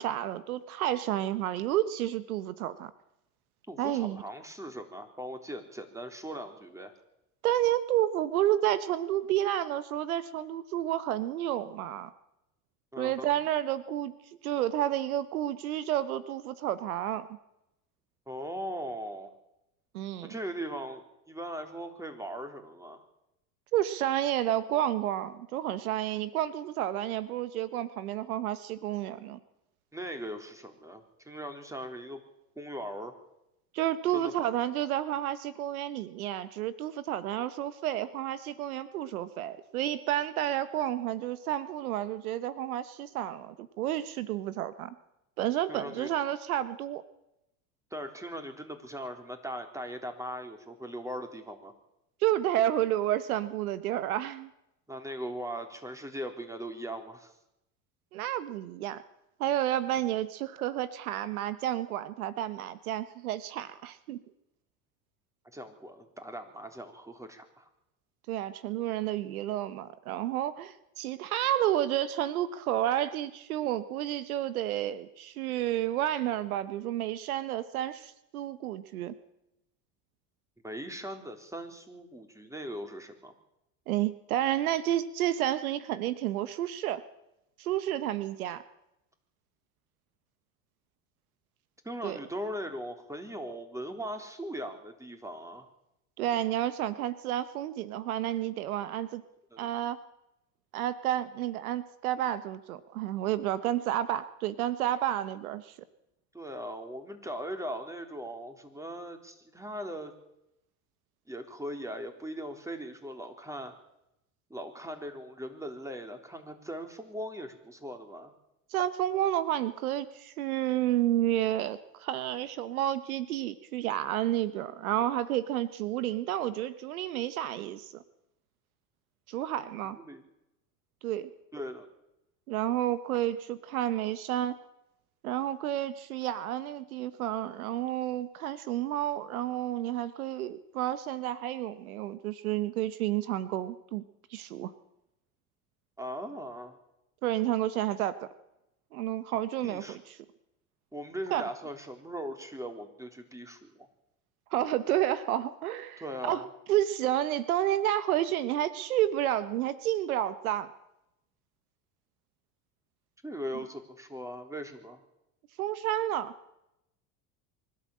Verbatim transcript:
咋了？都太商业化了，尤其是杜甫草堂。杜甫草堂是什么？帮我简简单说两句呗。当年杜甫不是在成都避难的时候，在成都住过很久吗？所以在那儿的故居就有他的一个故居，叫做杜甫草堂。哦，嗯，那这个地方一般来说可以玩什么吗？就商业的逛逛，就很商业。你逛杜甫草堂，你也不如直接逛旁边的浣花溪公园呢。那个又是什么呀？听上去像是一个公园儿。就是杜甫草堂就在浣花溪公园里面，只是杜甫草堂要收费，浣花溪公园不收费，所以一般大家逛的话，就是散步的话，就直接在浣花溪上了，就不会去杜甫草堂，本身本质上都差不多。但是听上去真的不像是什么大大爷大妈有时候会遛弯的地方吗？就是大家会遛弯散步的地儿啊。那那个话，全世界不应该都一样吗？那不一样。还有，要不然你就去喝喝茶，麻将馆打打麻将，喝喝茶。麻将馆打打麻将，喝喝茶。对啊，成都人的娱乐嘛。然后其他的，我觉得成都可玩地区，我估计就得去外面吧，比如说眉山的三苏故居。眉山的三苏故居，那个又是什么？哎，当然，那这这三苏你肯定听过苏轼，苏轼他们一家。听上去都是那种很有文化素养的地方啊。对啊，你要想看自然风景的话，那你得往安兹阿阿甘那个安兹嘎坝走走。哎，我也不知道甘孜阿坝，对，甘孜阿坝那边是。对啊，我们找一找那种什么其他的也可以啊，也不一定非得说老看老看这种人文类的，看看自然风光也是不错的吧。自然风光的话，你可以去看熊猫基地，去雅安那边，然后还可以看竹林，但我觉得竹林没啥意思。竹海嘛，对，对的。然后可以去看眉山，然后可以去雅安那个地方，然后看熊猫，然后你还可以不知道现在还有没有，就是你可以去银长沟度避暑。啊，不知道银长沟现在还在不在？我都好久没回去了。我们这是打算什么时候去啊？我们就去避暑。哦，对啊。对啊。哦，不行，你冬天假回去，你还去不了，你还进不了藏。这个又怎么说啊？为什么？封山了。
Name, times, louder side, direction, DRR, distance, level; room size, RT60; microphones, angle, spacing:
voice 1, 0.0-2.9 3.8-4.2 7.4-12.1 13.0-14.1 14.4-17.3 19.9-20.3 23.7-29.4 33.7-44.9 45.4-47.0 52.2-54.5 58.1-59.0 59.4-64.2 68.3-79.1 83.9-87.0 87.6-88.6 92.0-92.2 96.2-99.2 99.6-100.0 100.7-105.7 118.7-128.0 129.3-130.0 131.0-131.3 132.5-134.6 135.2-144.0 144.3-144.7 147.2-148.3 148.9-150.0 151.3-151.4 154.5-160.7 165.6-166.5, right 12 dB, 85° right, 15 dB, 1.1 m, -30 dB
voice 2, 3.7-6.9 12.9-13.3 18.3-19.3 20.2-23.0 29.9-32.2 32.6-33.1 34.1-34.3 45.7-46.1 47.9-51.7 54.9-57.3 65.5-67.7 80.6-83.3 91.8-95.7 99.5-99.7 106.3-110.1 111.3-113.7 114.5-118.3 129.9-130.2 131.5-131.9 146.0-146.8 149.6-150.0 150.9-153.9 156.0-156.5 163.2-165.0, equal, 5° right, 5 dB, 3.7 m, -39 dB
24.0 x 12.5 x 8.6 m, 0.87 s
hypercardioid pair, 90°, 42 cm